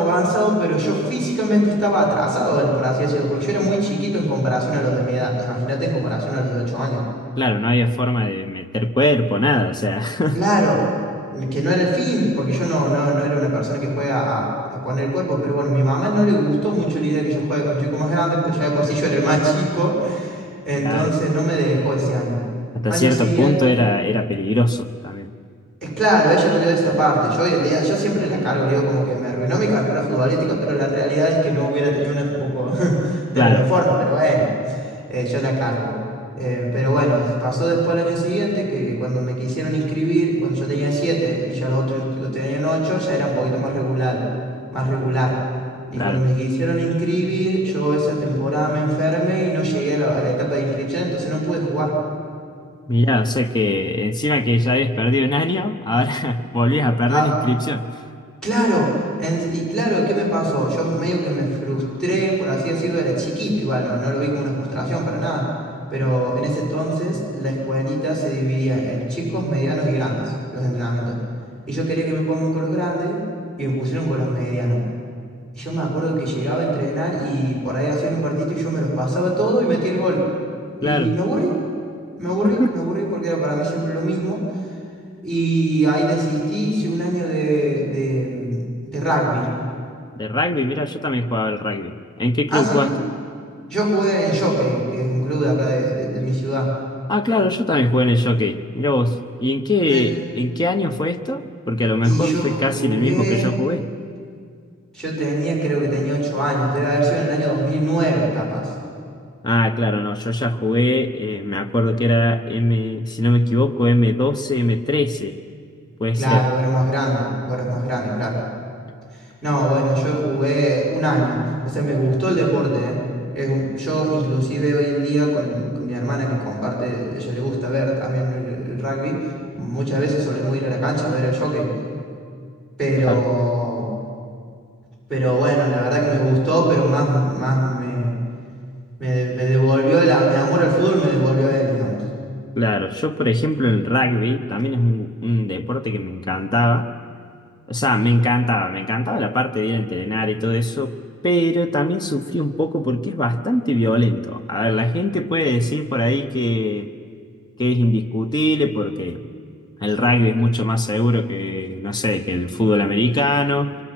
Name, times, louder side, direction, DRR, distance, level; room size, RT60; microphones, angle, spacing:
voice 1, 0.0-7.0 10.3-10.8 11.3-22.4 22.9-23.5 25.8-34.8 35.1-35.9 36.4-44.2 44.7-45.4 45.9-52.0 57.1-57.3 58.4-58.9 59.2-65.5 65.9-71.2 71.7-73.2 73.6-74.8 75.6-80.2 80.8-81.5 82.2-84.4 85.2-89.5 92.5-93.0 93.7-96.7 99.9-100.1 102.0-103.5 104.9-108.7 116.1-118.4 119.4-123.0 123.3-129.2 129.5-131.7 132.8-134.0 135.1-138.2 139.0-142.0, right 1 dB, 5° left, -6 dB, 5.9 m, -21 dB
voice 2, 7.4-10.4 20.8-21.1 22.7-25.3 33.3-33.7 45.9-46.2 52.9-57.9 80.8-81.2 82.4-82.8 90.2-92.9 97.1-103.9 109.4-115.4 116.0-116.5 133.1-133.2 142.6-146.9 147.7-151.0 151.2-156.9 157.6-159.2 159.8-163.8, left 1 dB, 20° left, 9 dB, 0.9 m, -20 dB
25.0 x 24.0 x 6.1 m, 2.2 s
head